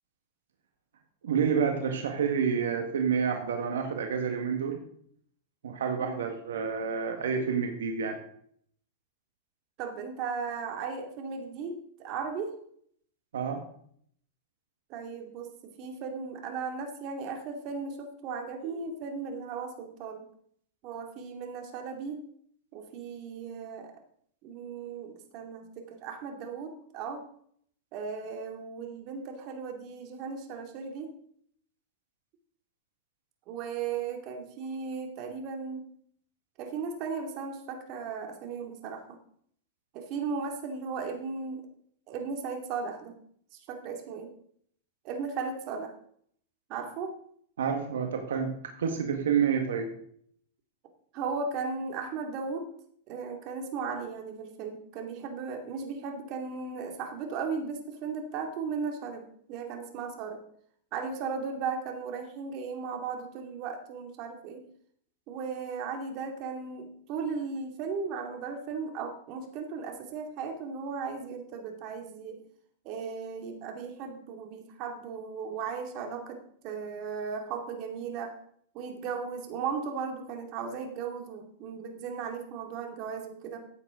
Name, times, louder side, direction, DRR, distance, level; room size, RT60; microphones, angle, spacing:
voice 1, 1.2-4.8 5.6-8.2 13.3-13.6 47.6-50.0, right 6 dB, 85° right, 4 dB, 1.8 m, -29 dB
voice 2, 9.8-12.6 14.9-20.3 20.8-22.2 22.7-23.9 24.4-27.2 27.9-31.1 33.5-35.8 36.6-39.2 39.9-41.7 42.1-43.2 43.5-44.3 45.0-45.9 46.7-47.1 51.1-52.7 53.1-60.4 60.9-64.6 65.3-72.4 72.8-78.4 78.7-83.6, right 5 dB, 45° right, 4 dB, 2.5 m, -36 dB
13.5 x 9.1 x 3.9 m, 0.63 s
hypercardioid pair, 125°, 0 cm